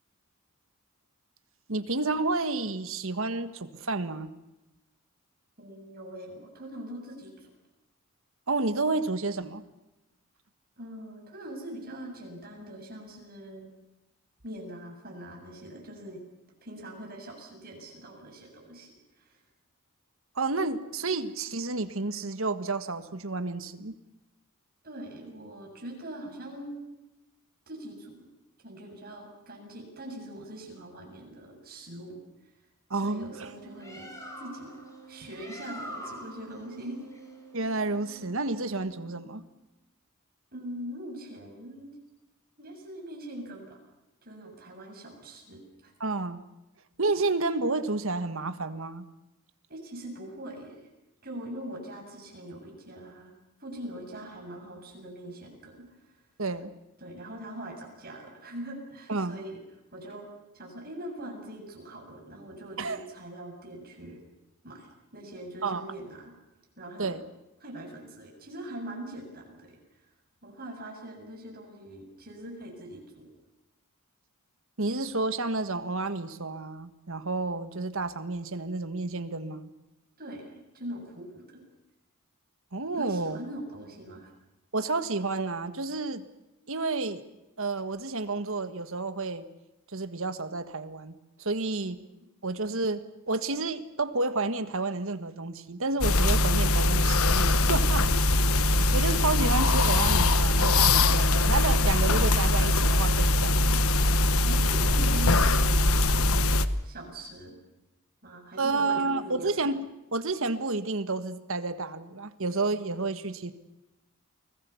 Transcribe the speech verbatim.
你平常会喜欢煮饭吗？没有诶，我通常都自己煮。哦，你都会煮些什么？嗯，通常是比较简单的，像是面啊、饭啊那些的，就是平常会在小吃店吃到的那些东西。哦，那所以其实你平时就比较少出去外面吃。对，我觉得好像自己煮感觉比较干净，但其实我是喜欢外面的食物，所以有哦，时候就会自己学一下怎么煮这些东西。原来如此。那你最喜欢煮什么？嗯，目前应该是面线羹吧，就是那种台湾小吃。啊、面线羹不会煮起来很麻烦吗？哎，其实不会耶，就因为我家之前有一家，附近有一家还蛮好吃的面线羹，对，对，然后他后来涨价了，所以嗯，我就想说，哎，那不然自己煮好了，然后我就去材料店去买那些，就是像面啊，然后还有对，太白粉之类，其实还蛮简单的耶。我后来发现那些东西其实是可以自己煮的。你是说像那种欧阿米刷啊，然后就是大肠面线的那种面线羹吗？对，就那种糊糊的。你会喜欢那种哦，东西吗？我超喜欢呐、就是因为呃，我之前工作有时候会就是比较少在台湾，所以我就是我其实都不会怀念台湾的任何东西，但是我只会怀念台湾的食物。我就超喜欢吃手拉米刷跟大肠面线，那个两个如果加在一起的话就很香。那这是你的小吃吗？还是会完全呃，我之不一样？前我之前不一定都是待在大陆啦，有时候也会去其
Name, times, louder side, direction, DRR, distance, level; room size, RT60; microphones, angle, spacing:
voice 1, 1.7-4.3 8.5-9.6 20.3-23.9 32.9-33.5 37.5-39.4 46.0-46.4 47.0-49.1 56.4-56.7 59.1-59.4 62.8-63.0 65.6-65.9 67.0-67.2 74.8-79.7 82.7-83.4 84.7-86.2 86.7-87.2 87.6-89.5 89.9-92.0 92.4-98.3 98.6-103.6 108.6-109.8 110.1-113.5, right 3 dB, 60° right, 11 dB, 1.6 m, -30 dB
voice 2, 5.6-7.5 10.8-13.7 14.4-16.2 16.6-19.4 24.8-26.8 27.7-28.2 28.6-32.2 32.9-34.1 34.4-34.7 35.1-37.0 40.5-41.9 42.6-43.8 44.2-45.9 49.7-50.9 51.2-53.3 53.6-55.7 57.0-59.6 59.9-64.2 64.6-66.3 66.8-67.1 67.6-69.8 70.4-73.3 80.2-81.6 82.9-84.3 98.8-99.3 104.4-105.8 106.8-107.6 108.2-109.5, right 1 dB, 40° right, 1 dB, 7.6 m, -42 dB
Organ, 33.2-39.8, right 5 dB, 90° right, 4.6 m, -52 dB
Bird, 33.5-38.7, equal, 15° left, 5.0 m, -45 dB
sound 1, 96.0-106.7, left 2 dB, 70° left, 1.2 m, -22 dB
29.0 x 20.5 x 7.2 m, 0.94 s
head